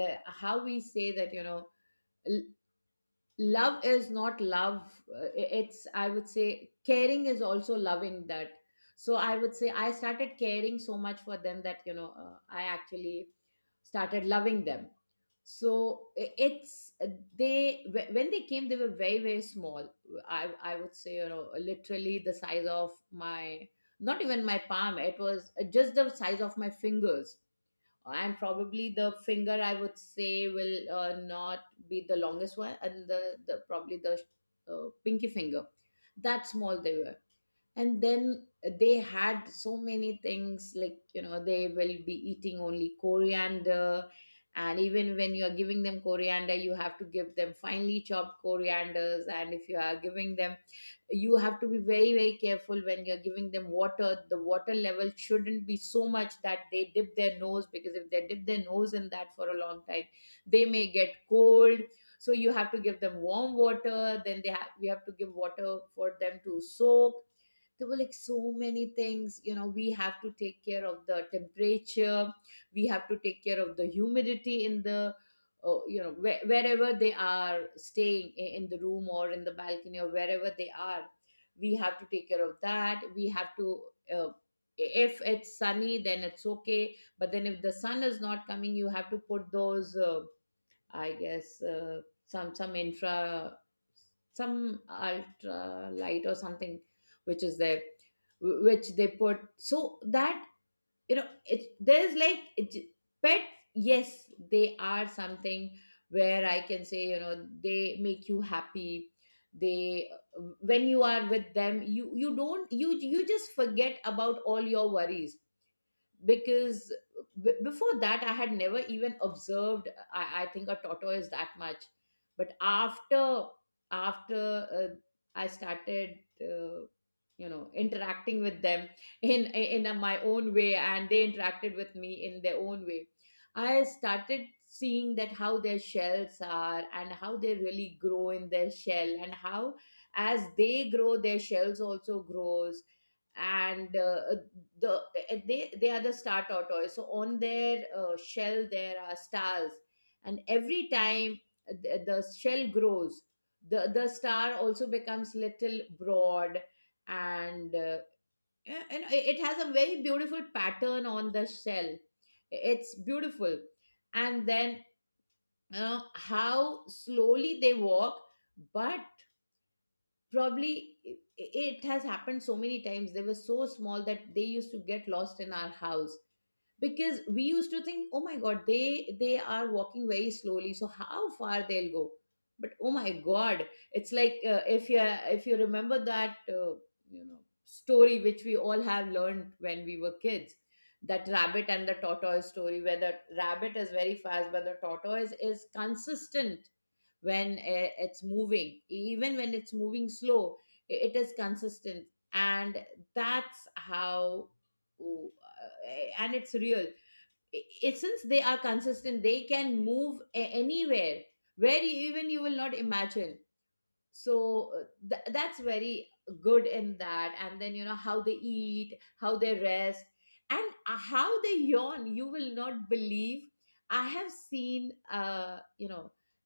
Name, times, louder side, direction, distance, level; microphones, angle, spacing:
voice 1, 0.0-1.7 2.3-2.5 3.4-8.6 9.0-13.3 13.9-14.9 15.5-23.7 24.0-27.3 28.1-34.2 34.7-35.7 36.2-37.2 37.8-67.2 67.8-75.2 75.6-81.1 81.6-84.4 84.8-90.3 90.9-92.0 92.3-93.6 94.4-96.8 97.3-97.9 98.4-100.5 101.1-102.9 103.2-109.1 109.5-115.4 116.2-121.9 122.4-123.5 123.9-125.0 125.3-126.9 127.4-133.1 133.5-142.8 143.4-149.8 150.2-151.4 151.7-153.2 153.6-156.7 157.1-158.1 158.7-162.0 162.5-163.7 164.1-164.8 165.7-168.3 168.7-169.1 170.3-176.2 176.8-182.2 182.6-187.4 187.7-190.5 191.0-196.6 197.2-200.6 200.9-202.0 202.3-204.5 205.0-207.2 207.5-211.3 211.6-213.4 214.2-220.0 220.5-223.5 223.9-226.1, left 2 dB, 80° left, 3.7 m, -32 dB
figure-of-eight pair, 90°, 0 cm